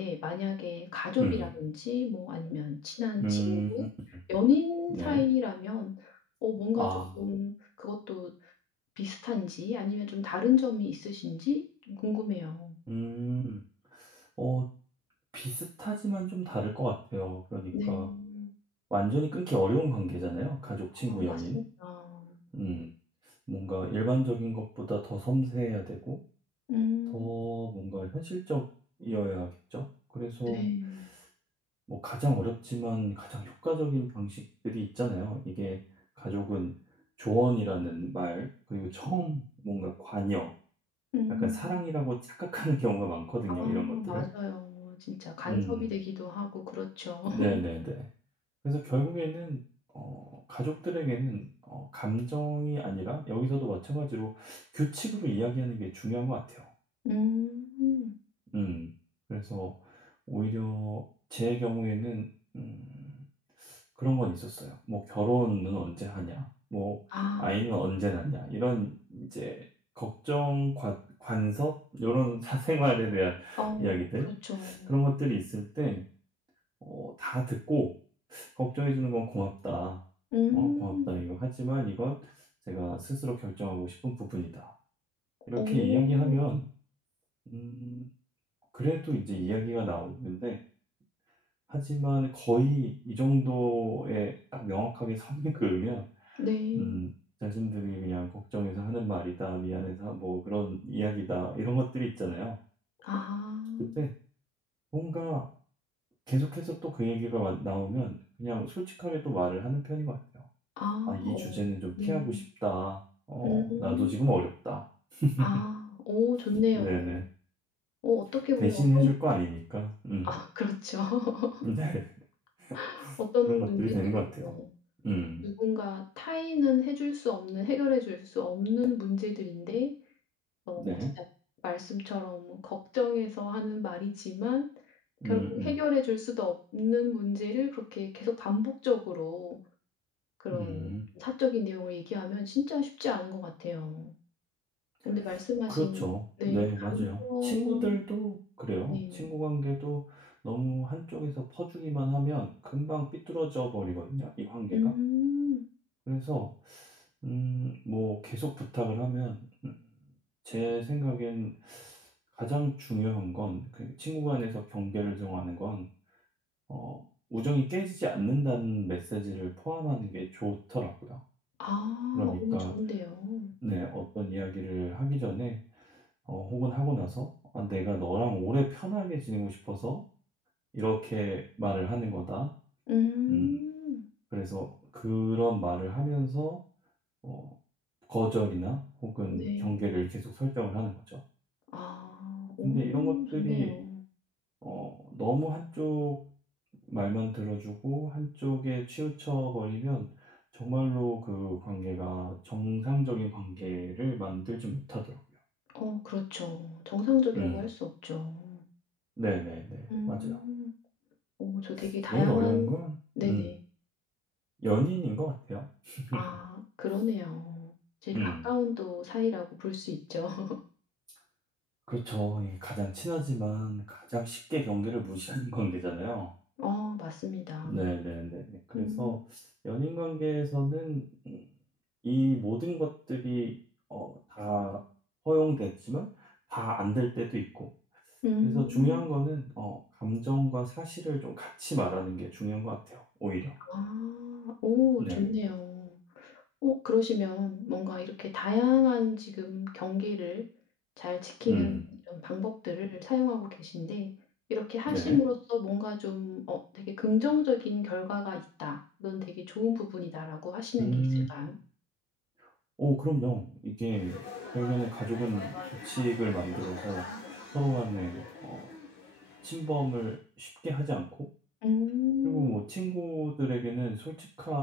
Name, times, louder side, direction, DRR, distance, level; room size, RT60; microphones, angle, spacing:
voice 1, 0.0-3.8 4.3-6.1 6.4-6.9 7.2-7.5 7.8-8.3 9.0-12.8 17.7-18.5 21.1-21.4 21.8-22.4 26.7-27.3 30.5-31.1 41.1-41.8 43.5-47.6 57.0-58.1 67.1-67.6 73.6-73.9 74.5-75.0 80.3-81.1 85.6-86.4 96.4-97.0 103.0-104.0 110.8-111.7 112.0-112.4 113.4-114.4 115.4-117.2 118.0-119.1 120.2-121.6 122.7-124.7 125.4-129.9 130.7-131.0 131.6-134.7 135.2-139.6 140.4-140.9 141.1-144.1 145.0-146.0 146.4-148.0 148.9-149.3 154.7-155.6 171.6-173.5 182.9-184.0 189.3-189.9 191.7-194.0 205.7-208.6 209.9-210.7 211.4-212.7 213.2-213.6 216.1-217.7 218.0-220.5 226.6-227.8 228.7-229.2 238.2-239.0 243.7-246.3 246.6-250.4 251.0-251.8 252.1-254.1 254.5-261.5 271.6-272.6, left 7 dB, 55° left, 2 dB, 0.8 m, -31 dB
voice 2, 3.2-3.9 4.9-5.2 6.8-7.1 12.9-13.6 13.9-14.7 15.3-18.1 18.9-21.6 22.5-22.9 23.5-26.2 27.1-28.6 29.0-29.9 30.1-30.6 31.9-35.8 36.2-36.7 37.2-40.5 41.4-44.2 45.4-45.9 47.3-48.0 48.6-49.6 49.9-56.7 58.5-58.9 59.3-61.0 61.3-62.3 62.5-63.3 63.6-67.0 67.4-69.6 70.0-76.0 76.9-77.9 78.3-80.0 80.5-82.3 82.7-84.7 85.5-86.7 87.5-88.1 88.7-90.6 91.7-96.4 96.7-97.1 97.4-102.6 103.8-104.1 104.9-105.5 106.3-110.2 111.1-113.0 113.3-114.8 115.1-115.5 116.7-117.2 118.6-120.3 121.6-122.0 122.6-123.2 123.5-124.5 125.0-125.4 130.8-131.1 135.2-135.7 140.5-141.0 145.7-154.8 156.1-159.7 160.4-162.1 162.4-165.9 166.7-167.0 167.3-171.2 172.1-172.7 173.6-176.0 176.3-180.0 180.7-182.5 183.3-183.6 184.3-186.6 187.2-187.5 188.1-191.2 192.6-193.7 194.6-196.3 196.9-205.2 207.3-207.6 209.2-210.3 212.1-213.0 213.2-213.5 214.6-216.2 218.1-218.5 221.9-226.3 227.6-229.2 229.6-231.4 232.0-233.6 233.9-234.8 235.2-237.7 238.4-243.5 245.0-245.2 251.5-251.8 254.9-255.2 260.8-261.3 262.8-264.2 264.5-265.5 265.8-268.7 269.4-271.1 272.2-274.6, right 1 dB, 10° right, -5 dB, 0.7 m, -32 dB
sound 1, 263.9-270.1, left 4 dB, 25° left, 1.0 m, -44 dB
2.2 x 2.2 x 2.8 m, 0.40 s
figure-of-eight pair, 60°, 43 cm